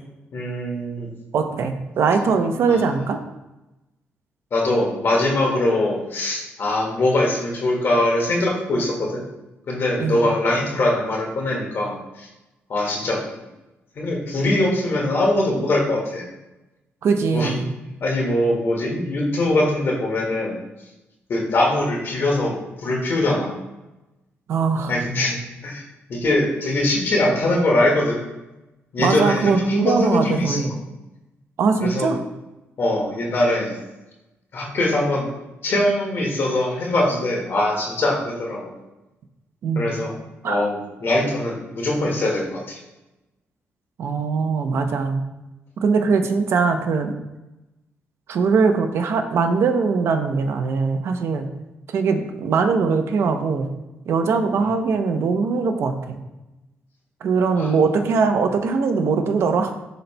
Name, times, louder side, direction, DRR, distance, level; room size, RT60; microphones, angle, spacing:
voice 1, 0.3-1.1 4.5-9.2 9.7-12.3 12.7-13.2 14.0-16.3 17.3-17.6 18.0-20.5 21.3-23.6 24.9-25.4 25.6-25.8 26.1-28.2 28.9-30.8 31.8-32.1 32.8-33.8 34.5-35.3 35.6-38.7 39.8-40.1 40.4-42.8 54.6-54.8 57.6-57.7, left 1 dB, 55° left, -1 dB, 1.9 m, -22 dB
voice 2, 1.3-3.2 10.0-10.3 17.0-17.6 24.5-24.9 29.0-30.8 31.6-32.2 39.6-39.9 40.4-40.7 44.0-45.2 45.8-47.1 48.3-51.5 51.9-53.7 54.1-56.2 57.2-59.7, right 5 dB, 70° right, 6 dB, 0.7 m, -21 dB
12.0 x 4.0 x 2.2 m, 1.0 s
cardioid pair, 95°, 5 cm